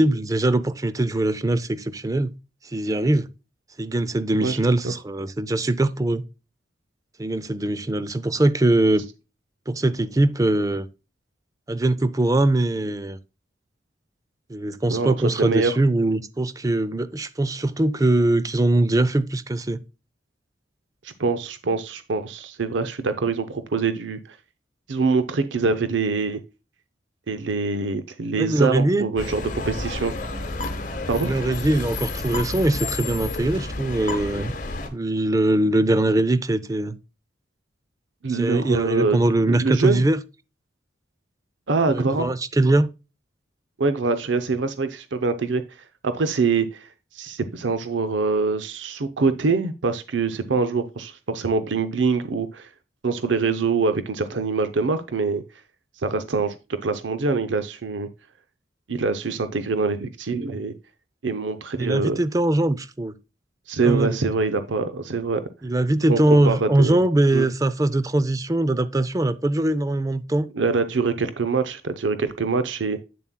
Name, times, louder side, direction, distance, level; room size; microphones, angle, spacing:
voice 1, 0.0-2.3 2.7-3.3 3.8-6.2 7.2-9.0 9.7-10.9 11.7-13.2 14.5-19.8 28.4-29.1 31.2-34.5 34.9-37.0 38.3-40.2 41.9-42.9 61.8-63.1 63.9-64.2 65.6-70.5, right 1 dB, 20° right, 0.5 m, -22 dB
voice 2, 14.9-15.7 21.0-24.4 24.9-26.4 27.3-30.1 31.1-31.3 38.2-40.0 41.7-42.3 43.8-45.6 46.0-46.9 47.1-52.7 53.0-55.4 56.0-56.6 56.8-58.1 58.9-60.7 61.2-62.2 63.7-65.4 66.1-66.2 66.4-67.0 67.3-67.5 70.5-73.0, right 4 dB, 80° right, 0.7 m, -24 dB
sound 1, 29.2-34.9, left 2 dB, 45° left, 1.3 m, -30 dB
8.5 x 7.2 x 2.2 m
head